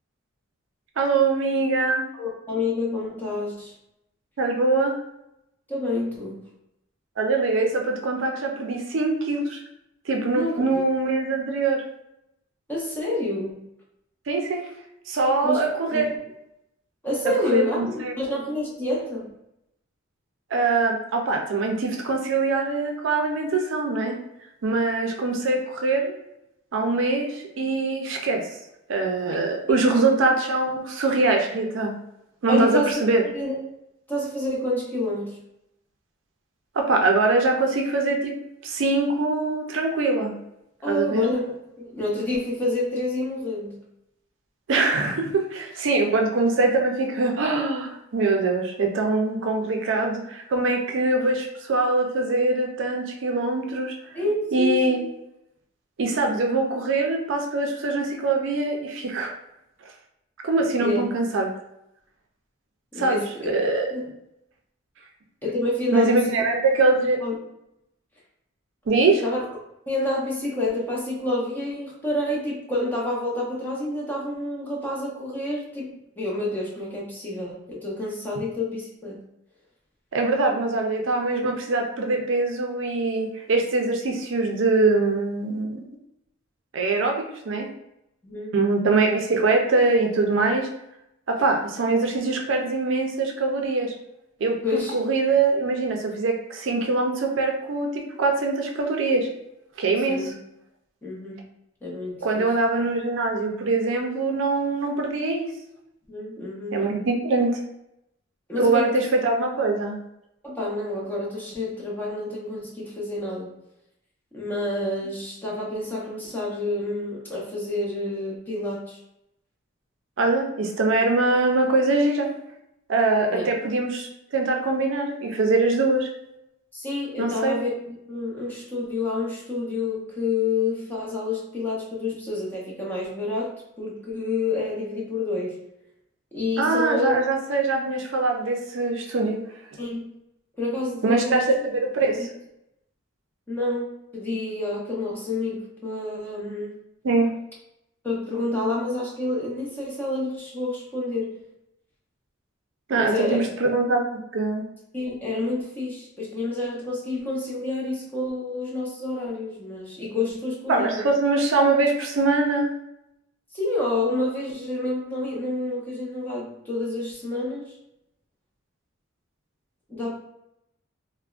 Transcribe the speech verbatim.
Alô, amiga. Amiga, como estás? Estás boa? Estou bem, tu? Olha, liguei só para te contar que já perdi cinco quilos, tipo, no, Não, no mês anterior. a sério? Sim, sim. Só Mas, a correr. a A correr sério? não Ah, sei. mas não fizeste dieta? Ah, opa, também tive de conciliar eh, com a alimentação, não é? Mas comecei a correr há um mês e esquece. Ah, os resultados são surreais, Rita. Não Olha, estás a estás a perceber? fazer, estás a fazer quantos quilómetros? Opa, agora já consigo fazer tipo cinco tranquila. Estás a Ah, ver? olha, no outro dia fui fazer três e morrendo. Sim, eu quando comecei também fica. "Ah, meu Deus, é tão complicado. Como é que eu vejo pessoal a fazer tantos quilómetros Sim, sim, sim. e, e sabes, eu vou correr, passo pelas pessoas na ciclovia e fico. Como assim não estão É, cansados? Sabes? mas eu, Eh, eu também fui andar mas de imagina, bicicleta. é daqueles. Diz? Estava, fui andar de bicicleta para a ciclovia e reparei, tipo, quando estava a voltar para trás ainda estava um rapaz a correr, tipo, eu, meu Deus, como é que é possível? Eu estou cansada e estou de bicicleta. É verdade, mas olha, eu estava mesmo a precisar de perder peso e estes exercícios de hum, aeróbicos, né? Uhum. Hum, Também a bicicleta e tudo mais. Ah pá, são exercícios que perdes imensas calorias. Eu por Pois, corrida, imagina, se eu fizer cinco quilómetros eu perco tipo quatrocentas calorias, que é sim. imenso. Uhum. É muito Quando eu fixe. andava no ginásio, por exemplo, não, não perdia isso. É Uhum. muito diferente. Tu Mas o que é agora que. tens feito alguma coisa? Opá, não, agora estou cheia de trabalho, não tenho conseguido fazer nada. Mas estava a pensar começar hum, a fazer eh, pilates. Olha, isso também era uma, uma coisa gira. Ah, É. até podíamos tentar combinar e fazer as duas. Sim, eu Não estava a sei. ver um, um estúdio, há um estúdio que faz aulas de pilates para duas pessoas, até fica mais barato porque é dividir por dois. E são Ah, aulas, já, já sei, já tinhas falado desse estúdio. sim, por acaso Mas estás a saber o preço? acredito. Não, pedi àquele nosso amigo para, hum, Sim. para perguntar lá, mas acho que ele, eu nem sei se ela lhe chegou a responder. Ah, Mas então era, temos de perguntar porque. sim, era muito fixe. Depois tínhamos era de conseguir conciliar isso com os nossos horários, mas, e com as tuas Pá, mas se corridas. fôssemos só uma vez por semana. Sim, ou uma vez mesmo que, não, não, que a gente não vá todas as semanas, dá.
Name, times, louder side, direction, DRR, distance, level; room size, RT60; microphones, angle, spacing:
voice 1, 1.0-2.1 4.4-4.9 7.2-9.6 10.1-11.8 14.3-14.6 15.1-16.1 17.5-18.1 20.5-24.2 24.6-26.1 26.7-28.4 28.9-31.9 32.4-33.2 36.8-38.4 38.6-40.3 40.9-41.2 44.7-53.9 54.5-55.0 56.0-59.3 60.4-61.5 63.0-63.9 65.9-67.2 68.9-69.2 80.1-85.9 86.7-87.7 88.5-90.7 91.3-93.9 94.4-99.3 99.8-100.3 102.2-105.5 106.7-107.6 108.6-110.0 120.2-122.3 122.9-124.1 124.3-126.1 127.2-127.6 136.6-139.4 141.0-141.4 141.7-142.3 147.0-147.3 152.9-154.6 160.7-162.7, right 3 dB, 65° right, 2 dB, 0.4 m, -23 dB
voice 2, 2.2-3.7 5.7-6.4 10.3-10.8 12.7-13.6 15.4-16.1 17.0-19.3 29.7-29.9 32.5-32.9 33.3-33.6 34.1-35.4 40.8-43.8 54.1-55.0 60.7-61.1 62.9-63.5 63.9-64.1 65.4-66.4 67.2-67.4 69.2-69.4 69.9-75.9 76.2-79.2 88.2-88.6 94.6-95.0 99.9-100.3 101.0-101.4 101.8-102.5 106.1-106.8 108.5-109.1 110.4-113.5 114.3-119.0 123.3-123.5 126.7-135.6 136.3-137.2 139.8-140.2 140.6-141.5 142.2-142.3 143.5-146.8 148.0-151.4 152.9-153.4 154.9-161.1 163.5-167.8 169.9-170.2, left 2 dB, 10° left, -4 dB, 0.7 m, -28 dB
3.3 x 2.1 x 2.4 m, 0.83 s
head